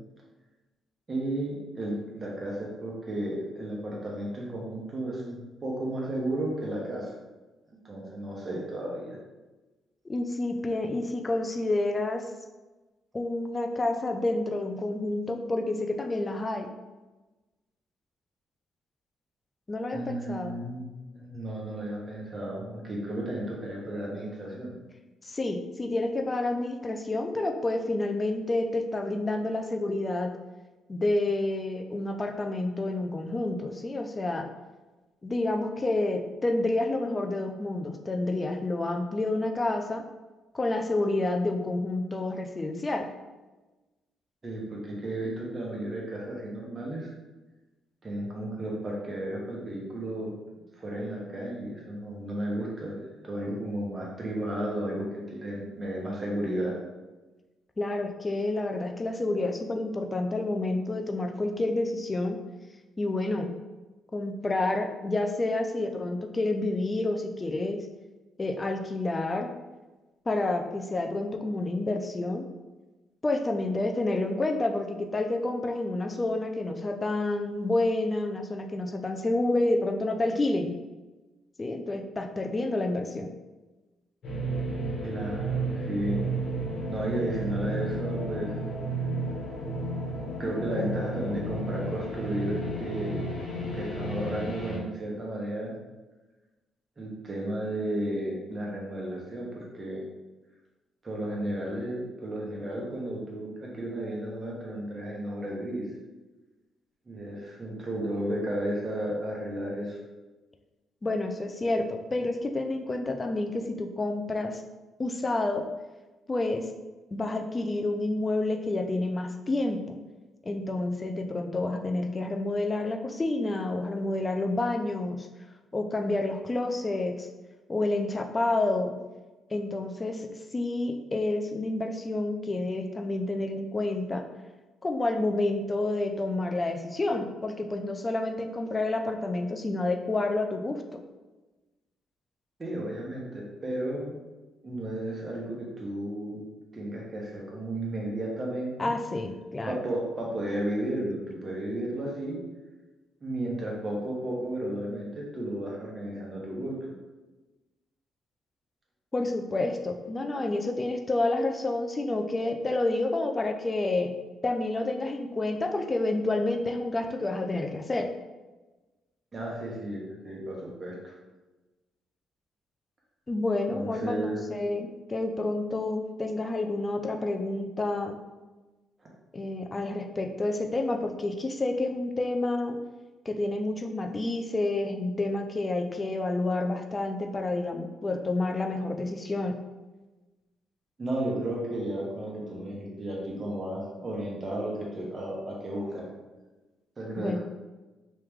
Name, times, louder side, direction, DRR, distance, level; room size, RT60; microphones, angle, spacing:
voice 1, 1.1-7.1 7.8-9.2 19.9-20.9 21.1-24.8 44.4-47.1 48.0-50.3 50.8-56.7 85.0-86.2 86.9-88.6 90.4-93.2 93.7-95.7 97.0-100.0 101.0-105.8 107.1-110.0 142.6-144.2 144.6-146.4 146.7-148.9 149.7-152.4 153.2-156.9 169.3-171.1 173.7-174.4 191.0-196.1 197.0-197.4, right 1 dB, 30° right, -3 dB, 1.2 m, -33 dB
voice 2, 10.0-12.3 13.1-16.7 19.7-20.5 25.2-30.4 30.9-34.5 35.2-40.0 40.5-43.1 57.8-62.4 63.0-63.6 64.1-67.9 68.4-69.5 70.3-72.5 73.2-80.8 81.6-83.3 111.0-114.6 115.0-115.7 116.3-116.7 117.1-120.0 120.4-125.3 125.7-127.3 127.7-129.0 129.5-130.3 130.5-134.2 134.8-141.0 148.8-149.8 159.1-164.2 164.4-168.1 173.3-178.2 179.3-182.8 183.3-189.6 197.1-197.4, left 2 dB, 25° left, 5 dB, 0.4 m, -29 dB
Creepy Horror Ambient - Truth, 84.2-94.8, right 2 dB, 65° left, 1.3 m, -32 dB
3.2 x 2.9 x 3.5 m, 1.1 s
cardioid pair, 90°, 0 cm